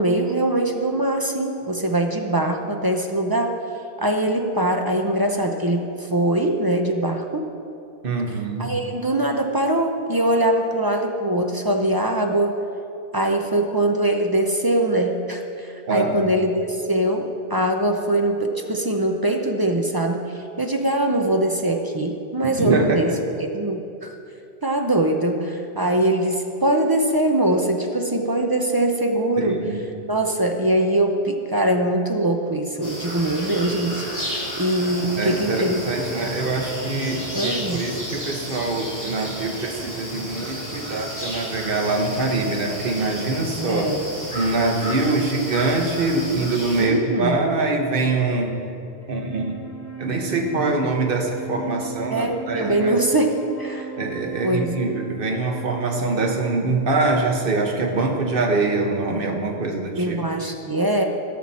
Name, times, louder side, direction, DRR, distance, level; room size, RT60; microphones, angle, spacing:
voice 1, 0.0-3.5 4.0-7.5 8.6-12.6 13.1-23.1 23.4-24.1 24.6-29.6 30.1-35.8 37.3-37.8 43.7-44.0 46.8-47.4 52.1-53.9 54.4-54.7 60.0-61.0, right 1 dB, 25° right, 3 dB, 0.5 m, -22 dB
voice 2, 8.0-8.7 15.9-16.3 22.6-23.2 29.4-29.9 35.2-43.9 44.3-48.6 49.1-49.6 50.0-53.0 54.0-60.2, right 3 dB, 55° right, 2 dB, 1.3 m, -24 dB
sound 1, 32.8-46.9, equal, 15° left, 2.7 m, -33 dB
Wind instrument woodwind instrument, 49.0-58.5, right 5 dB, 80° left, 1.7 m, -38 dB
17.5 x 6.0 x 4.2 m, 2.6 s
omnidirectional pair, 1.1 m